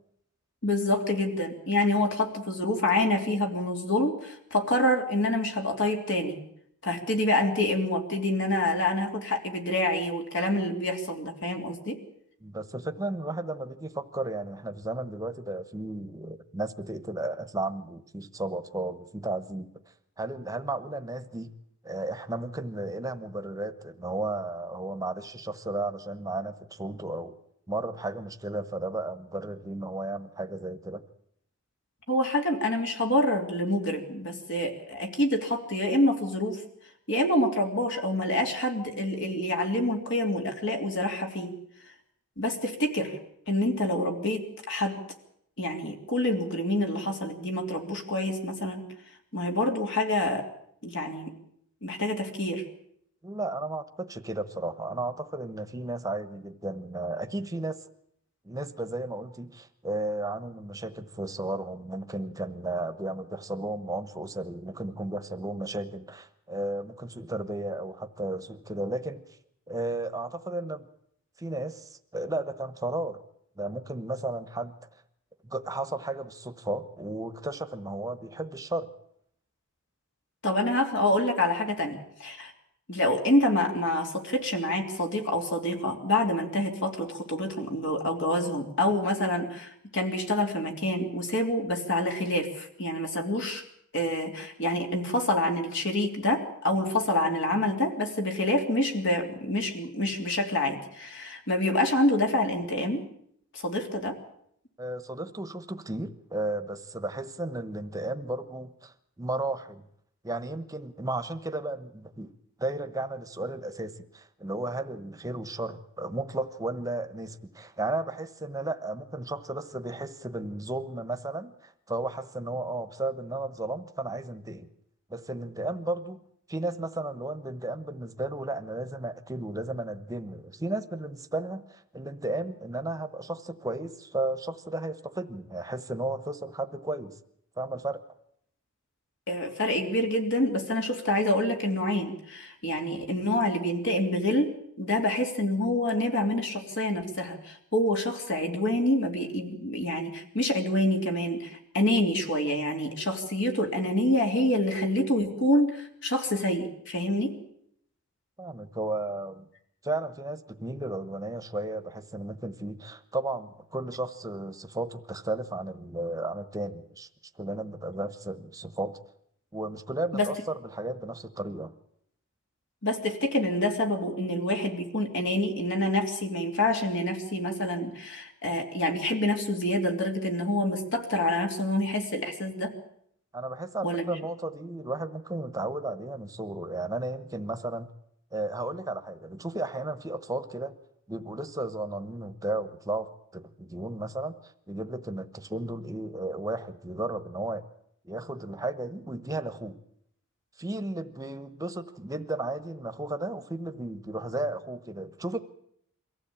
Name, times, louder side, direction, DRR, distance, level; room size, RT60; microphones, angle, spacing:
voice 1, 0.6-6.4 6.8-12.0 32.1-36.6 37.1-41.6 42.4-43.2 43.5-45.0 45.6-48.9 49.3-50.5 50.8-51.3 51.8-52.6 80.4-82.5 82.9-93.6 93.9-103.0 103.5-104.2 139.3-157.4 170.1-170.3 172.8-182.7 183.8-184.2, left 1 dB, 60° left, 4 dB, 3.3 m, -27 dB
voice 2, 12.4-19.7 20.2-21.5 21.8-27.3 27.7-31.0 53.2-57.8 58.4-69.2 69.7-70.9 71.4-73.2 73.6-74.7 75.4-78.9 104.8-109.8 110.2-112.3 112.6-124.7 125.1-126.2 126.5-137.1 137.6-138.0 158.4-159.5 159.8-167.1 167.4-169.0 169.5-171.7 183.3-187.9 188.3-190.8 191.1-197.7 198.0-199.8 200.6-205.4, right 2 dB, 15° right, 10 dB, 1.1 m, -34 dB
23.5 x 15.5 x 8.7 m, 0.70 s
head